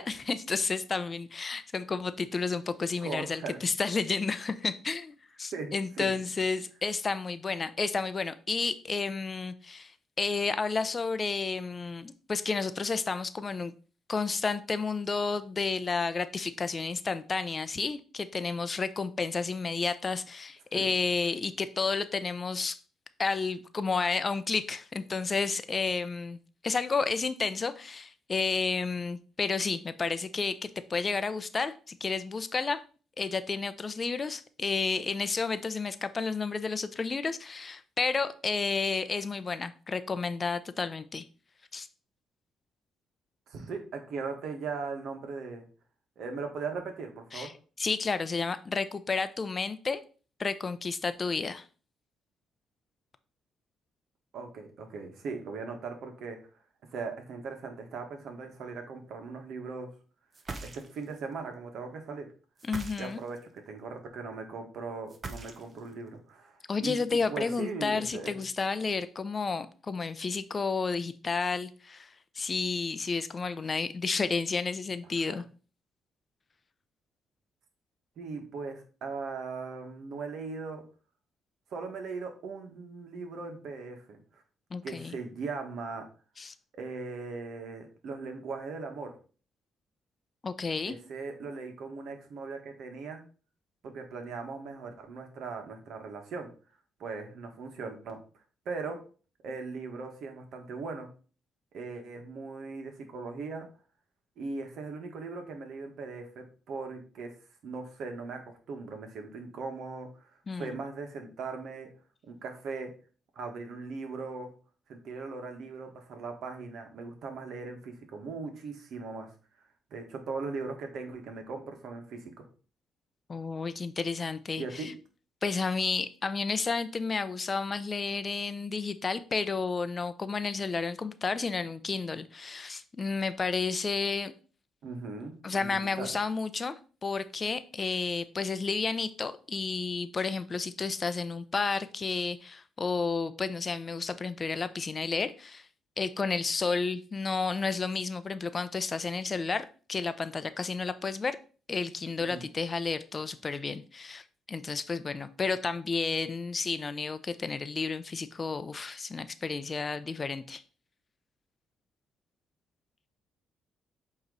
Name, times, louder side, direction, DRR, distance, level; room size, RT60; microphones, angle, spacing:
voice 1, 0.0-13.7 14.1-22.8 23.2-26.4 26.6-32.8 33.2-41.3 41.7-41.9 47.3-47.5 47.8-50.0 50.4-51.6 62.6-63.2 66.7-75.4 84.7-85.2 86.4-86.5 90.4-91.0 110.5-110.8 123.3-124.9 125.4-134.3 135.4-145.7 146.0-151.4 151.7-160.6, left 4 dB, 35° left, 13 dB, 0.5 m, -31 dB
voice 2, 3.0-3.6 5.5-6.1 20.7-20.9 43.5-45.7 46.2-47.5 54.3-56.4 56.9-59.9 60.6-62.3 63.0-68.4 75.2-75.4 78.2-80.8 81.7-84.4 84.8-86.0 86.7-89.1 90.8-93.2 93.8-96.5 97.0-98.2 98.6-99.0 99.4-101.1 101.7-103.7 104.4-107.3 107.6-108.4 108.7-111.9 112.3-112.9 113.3-114.5 114.9-119.3 119.9-122.5 124.6-124.9 134.8-136.2 152.2-152.5, right 4 dB, 70° right, 4 dB, 1.5 m, -39 dB
sound 1, 60.3-61.2 62.6-63.4 65.1-65.9, right 3 dB, 40° right, 0.8 m, -41 dB
7.9 x 3.1 x 4.0 m, 0.38 s
cardioid pair, 90°, 0 cm